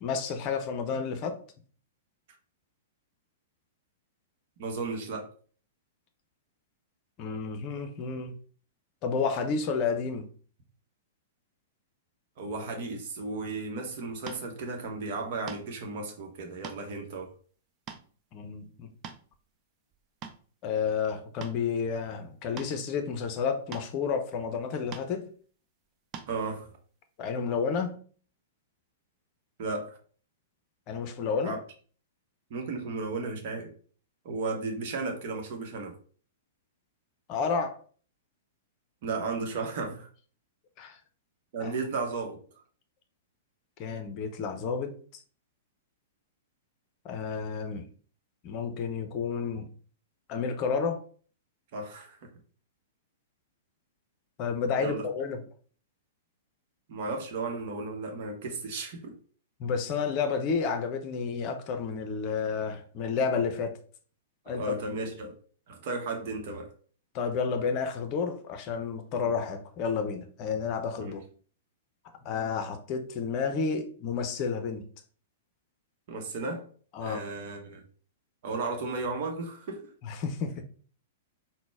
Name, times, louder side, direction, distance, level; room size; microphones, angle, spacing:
voice 1, 0.0-1.4 7.2-8.4 9.0-10.3 18.3-18.9 20.6-25.3 27.2-28.0 30.9-31.6 37.3-37.8 40.8-41.0 41.6-41.7 43.8-44.9 47.0-47.9 48.4-49.7 50.3-51.0 54.4-55.4 59.6-63.8 64.5-64.7 65.0-65.1 67.1-71.2 72.2-74.9 76.9-77.2 80.0-80.6, left 5 dB, 35° left, 0.6 m, -31 dB
voice 2, 4.6-5.3 12.4-17.3 26.3-26.7 29.6-30.0 31.4-31.6 32.5-33.7 34.2-36.0 39.0-40.1 41.5-42.4 51.7-52.3 54.8-55.1 56.9-59.1 64.5-65.3 65.7-66.7 69.2-69.3 71.0-71.2 76.1-76.6 77.0-77.8 78.4-79.9, right 3 dB, 50° right, 0.9 m, -34 dB
sound 1, 14.3-14.4 15.5-15.8 16.4-16.8 17.3-17.4 17.9-18.1 18.8-19.4 19.9-20.4 21.4-21.6 22.6-22.8 23.7-23.9 24.9-25.1 26.1-26.3, right 6 dB, 30° right, 0.4 m, -42 dB
4.0 x 2.1 x 3.3 m
figure-of-eight pair, 105°, 0 cm